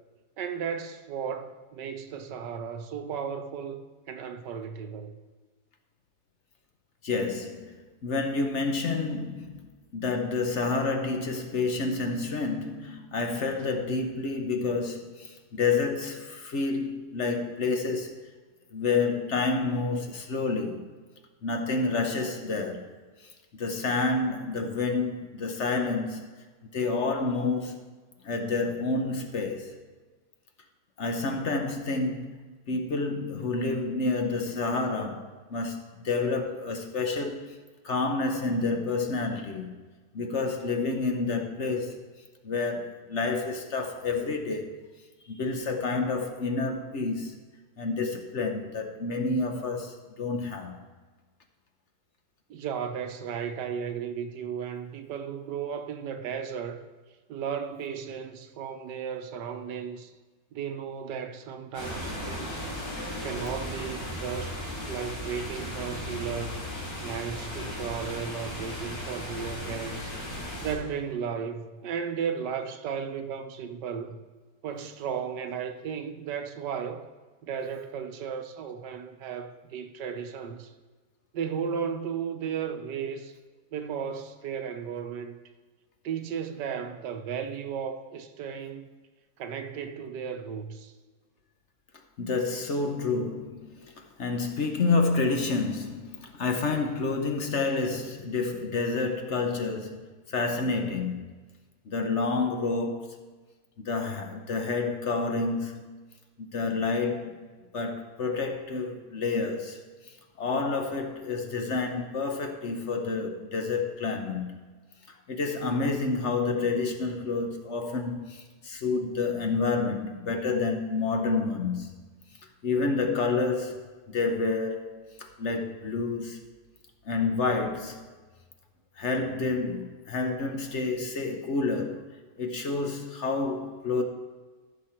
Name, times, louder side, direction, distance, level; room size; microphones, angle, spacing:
voice 1, 0.4-5.2 52.5-56.8 57.3-60.1 60.5-62.6 63.2-64.6 64.9-66.6 67.0-70.2 70.6-74.2 74.6-77.1 77.4-80.7 81.3-83.4 83.7-85.4 86.0-88.9 89.4-90.9, right 7 dB, 80° right, 1.4 m, -35 dB
voice 2, 7.0-18.3 18.7-20.9 21.4-22.9 23.2-26.5 26.7-27.8 28.2-29.7 31.0-37.6 37.8-39.8 40.1-42.0 42.4-44.8 45.2-47.4 47.8-50.8 92.2-101.2 101.9-103.2 103.8-105.9 106.4-107.4 107.7-114.5 115.3-121.9 122.6-126.4 127.0-128.1 129.0-132.1 132.4-134.0, left 3 dB, 50° left, 1.0 m, -29 dB
sound 1, 61.7-70.7, left 1 dB, 90° left, 4.0 m, -36 dB
14.0 x 6.1 x 4.4 m
omnidirectional pair, 1.8 m